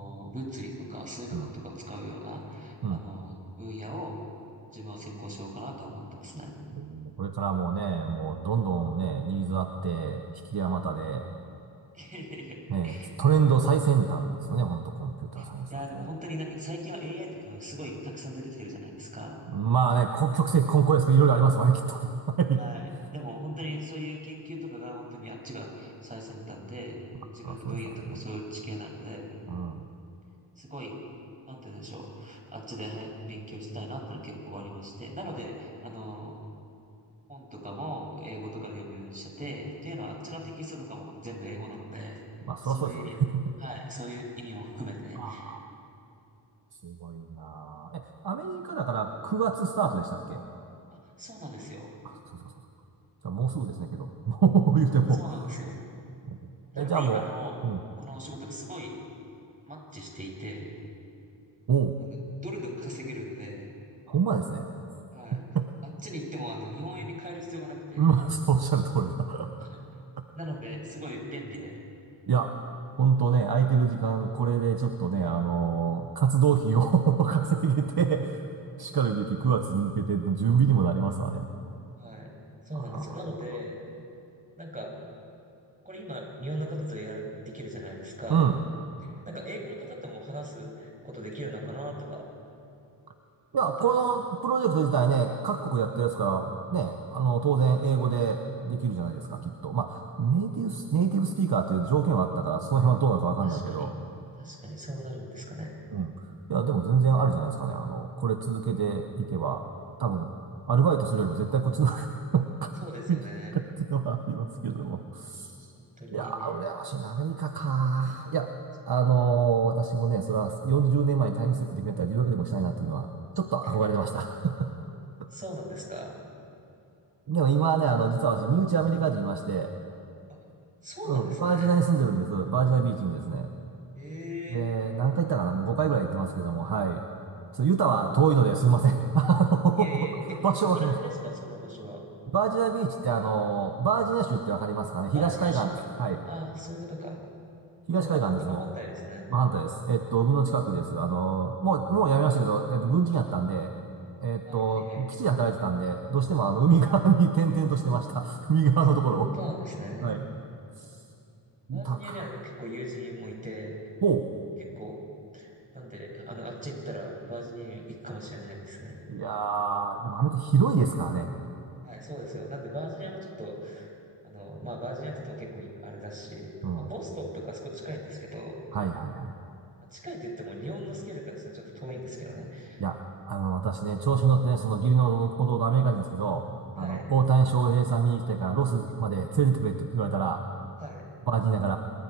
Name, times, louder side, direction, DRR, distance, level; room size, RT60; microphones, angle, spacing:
voice 1, 0.0-4.3 4.7-6.5 11.9-12.6 12.8-13.1 15.4-15.5 15.7-19.4 22.6-27.0 27.3-29.4 30.6-31.0 31.5-36.4 37.3-42.2 42.6-43.2 43.6-45.6 51.2-51.9 55.2-55.7 56.7-57.5 58.0-59.0 59.7-60.7 62.0-62.1 62.4-63.7 65.1-65.4 66.0-68.0 69.6-69.7 70.3-71.8 78.1-78.2 82.0-82.3 82.6-83.8 84.6-85.0 85.8-88.5 89.0-92.3 93.6-93.7 97.6-97.8 103.4-103.8 104.4-105.8 112.8-113.5 115.7-116.3 125.3-126.2 130.3-130.4 130.8-131.7 133.9-134.6 139.8-140.2 140.6-142.0 145.1-145.8 146.2-147.2 148.0-149.3 154.5-155.0 159.0-160.2 161.7-163.7 164.8-165.0 165.3-169.0 171.8-173.9 174.2-178.6 179.9-182.8 186.8-187.1 190.8-191.0, equal, 15° right, -1 dB, 7.0 m, -39 dB
voice 2, 6.8-10.2 10.5-11.3 12.7-16.0 19.5-22.7 27.4-27.8 29.5-29.8 42.5-43.5 45.2-45.7 46.8-50.4 52.0-52.5 53.2-55.5 56.3-56.4 56.8-57.2 57.6-57.8 61.7-62.0 64.1-64.7 65.3-65.7 68.0-69.6 72.3-72.5 73.0-78.4 78.8-81.5 82.9-83.2 88.3-88.6 93.5-103.9 105.9-109.7 110.0-110.3 110.7-112.1 112.3-112.7 113.1-113.2 113.5-113.6 113.9-115.7 116.1-118.5 118.9-123.1 123.4-124.7 127.3-129.7 131.0-133.5 134.5-137.0 137.5-141.0 142.3-146.2 147.9-148.6 149.3-153.7 154.2-159.3 160.0-160.2 160.8-160.9 161.7-162.3 164.0-164.3 169.1-171.3 176.6-176.9 178.7-179.3 182.8-183.0 183.3-186.4 186.8-190.4 191.3-191.8, right 6 dB, 55° right, 6 dB, 1.2 m, -26 dB
28.0 x 24.5 x 4.8 m, 2.6 s
cardioid pair, 65°, 45 cm